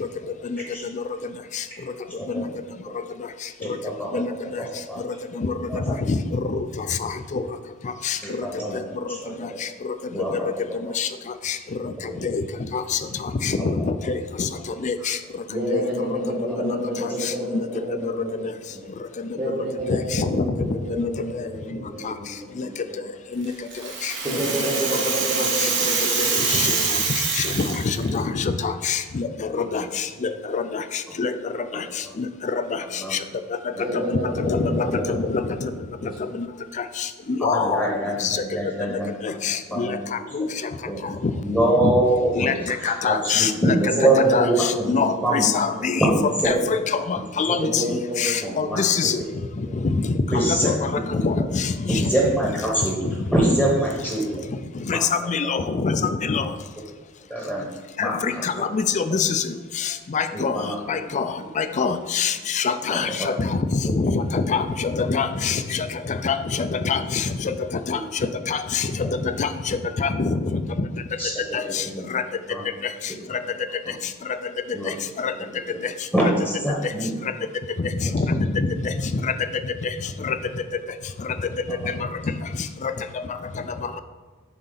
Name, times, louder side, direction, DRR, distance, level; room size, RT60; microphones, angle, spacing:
voice 1, 0.0-15.8 16.1-19.4 19.9-24.4 24.7-24.8 25.4-42.0 42.3-53.3 54.2-56.7 57.9-76.3 76.8-84.0, left 5 dB, 35° left, 11 dB, 0.4 m, -27 dB
voice 2, 3.6-4.1 4.9-5.0 5.7-5.9 8.2-8.8 9.1-9.6 10.1-10.3 12.1-12.3 29.6-29.8 32.8-33.2 33.8-34.0 35.0-35.2 37.4-39.9 40.9-41.0 41.4-43.3 43.6-43.8 44.0-45.5 46.0-46.6 47.5-47.6 48.4-48.8 50.3-51.0 51.9-53.0 53.3-54.4 54.9-55.0 57.3-57.6 58.0-58.1 60.3-60.8 62.9-63.5 63.8-63.9 71.2-71.6 71.9-72.0 72.5-72.6 74.7-74.9 75.7-75.8 76.1-77.1 81.7-81.9, right 1 dB, 5° right, -3 dB, 1.1 m, -24 dB
voice 3, 15.5-18.8 19.3-23.0 24.2-26.9 33.7-35.4 36.0-36.2 43.7-46.4 47.6-49.7, equal, 25° right, -6 dB, 1.2 m, -30 dB
Rattle (instrument), 23.4-28.2, right 5 dB, 55° right, 1.2 m, -25 dB
10.5 x 3.9 x 3.9 m, 1.3 s
head